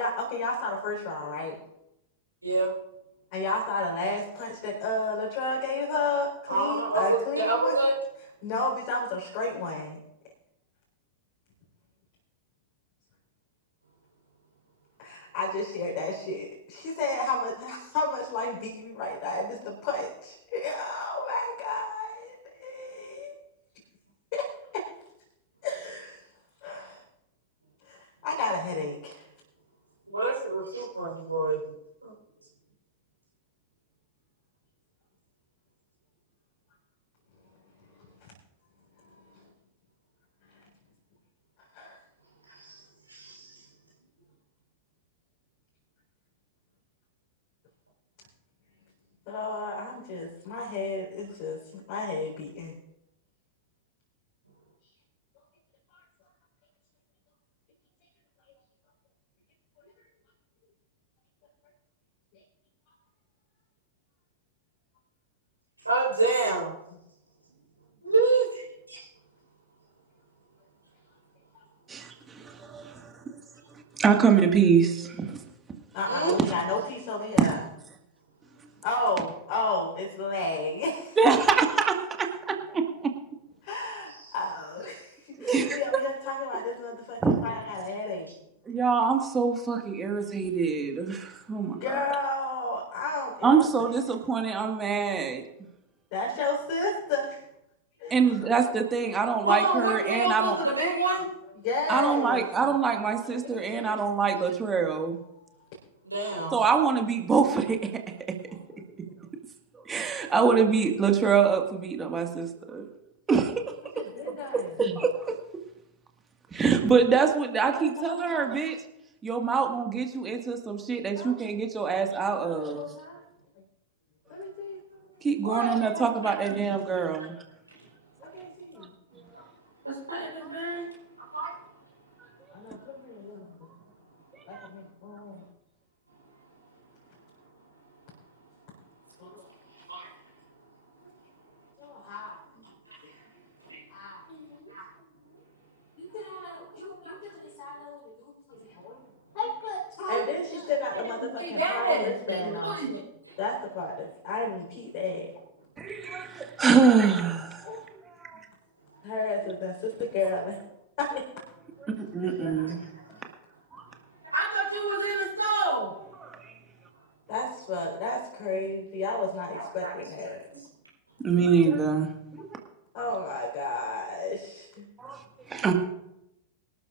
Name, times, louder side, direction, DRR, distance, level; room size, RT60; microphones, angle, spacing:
voice 1, 0.0-1.6 3.3-7.7 8.4-10.0 15.0-23.3 24.3-24.9 25.6-26.3 26.6-27.0 27.8-29.3 38.0-38.3 39.3-39.4 40.5-40.6 41.7-42.0 49.3-52.7 75.9-77.6 78.8-81.2 83.6-88.3 91.8-93.7 96.1-97.4 98.0-98.4 101.6-102.4 103.3-104.0 106.2-106.4 108.5-108.9 113.9-114.7 117.6-118.6 121.2-121.3 121.9-122.0 122.3-123.2 124.3-124.8 128.2-128.9 132.5-133.7 134.5-135.4 139.2-139.4 141.8-142.6 143.0-143.1 143.9-144.7 146.0-149.0 149.3-152.8 153.4-155.3 157.6-157.8 159.0-160.6 161.0-161.2 162.2-162.4 167.3-170.4 172.9-174.9, left 2 dB, 50° left, -4 dB, 4.4 m, -32 dB
voice 2, 6.5-8.0 30.1-31.7 32.0-32.1 42.5-42.8 43.1-43.6 65.8-66.7 68.0-69.1 76.1-76.3 84.1-84.3 99.4-101.3 106.0-106.6 125.4-126.7 129.3-129.4 129.8-130.8 131.3-131.5 139.9-140.1 143.7-143.8 144.7-144.9 147.0-147.5 150.1-150.2 151.3-153.0 153.2-153.3 162.4-162.5 162.8-163.3 164.3-165.9 169.5-169.9, right 3 dB, 80° right, -4 dB, 4.3 m, -28 dB
voice 3, 71.9-73.1 74.0-75.4 81.2-82.8 85.4-85.8 87.2-87.4 88.7-92.0 93.4-95.5 98.1-100.6 101.9-105.2 106.5-107.9 109.0-109.1 109.9-112.9 113.3-113.5 114.8-115.4 116.5-118.8 119.2-122.9 125.2-127.4 128.8-128.9 130.4-130.5 134.5-134.7 155.8-157.7 158.1-158.4 161.8-162.8 163.7-163.8 166.2-166.5 171.2-172.1 172.4-172.5 175.0-175.2 175.5-175.7, right 5 dB, 20° right, 3 dB, 1.8 m, -25 dB
24.0 x 13.0 x 2.5 m, 0.84 s
figure-of-eight pair, 90°, 0 cm